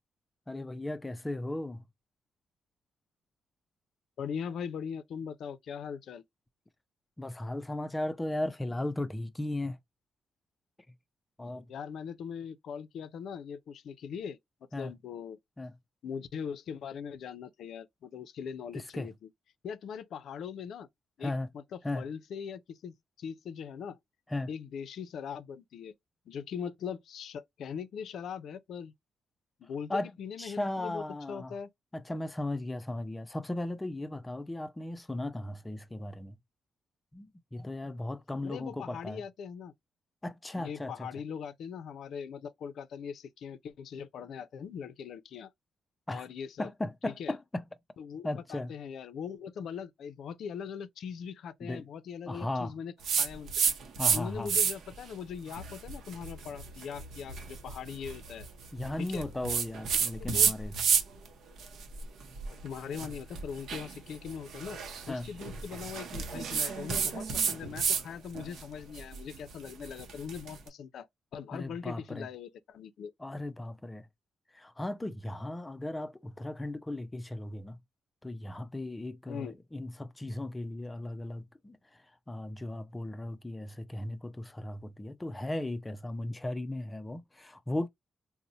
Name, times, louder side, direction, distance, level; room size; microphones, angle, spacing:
voice 1, 0.5-1.9 7.2-9.8 11.4-11.7 14.7-14.9 15.6-15.7 18.7-19.1 21.2-21.5 21.8-22.1 24.3-24.5 29.9-30.1 30.4-31.6 31.9-36.4 37.1-39.2 40.2-41.1 46.1-46.3 46.6-47.6 48.2-48.7 51.6-51.9 52.3-52.7 54.0-54.6 58.7-60.8 65.1-65.3 71.5-72.3 73.2-74.1 74.5-77.8 78.2-87.9, left 1 dB, 15° left, 0.4 m, -36 dB
voice 2, 4.2-6.2 11.7-14.4 14.8-15.4 16.0-19.1 19.6-20.9 21.2-24.0 24.5-25.9 26.3-28.9 29.6-31.7 38.4-39.7 40.6-45.5 46.1-46.7 47.0-47.3 48.0-53.5 54.1-58.5 59.0-59.2 60.2-60.5 62.6-64.8 65.1-71.1 71.3-73.1 79.3-79.5, left 7 dB, 75° left, 0.4 m, -41 dB
sound 1, 53.0-54.2 54.5-55.0 55.5-61.3 61.6-68.0 68.3-70.5, right 6 dB, 75° right, 0.6 m, -31 dB
3.9 x 2.0 x 2.7 m
cardioid pair, 130°, 0 cm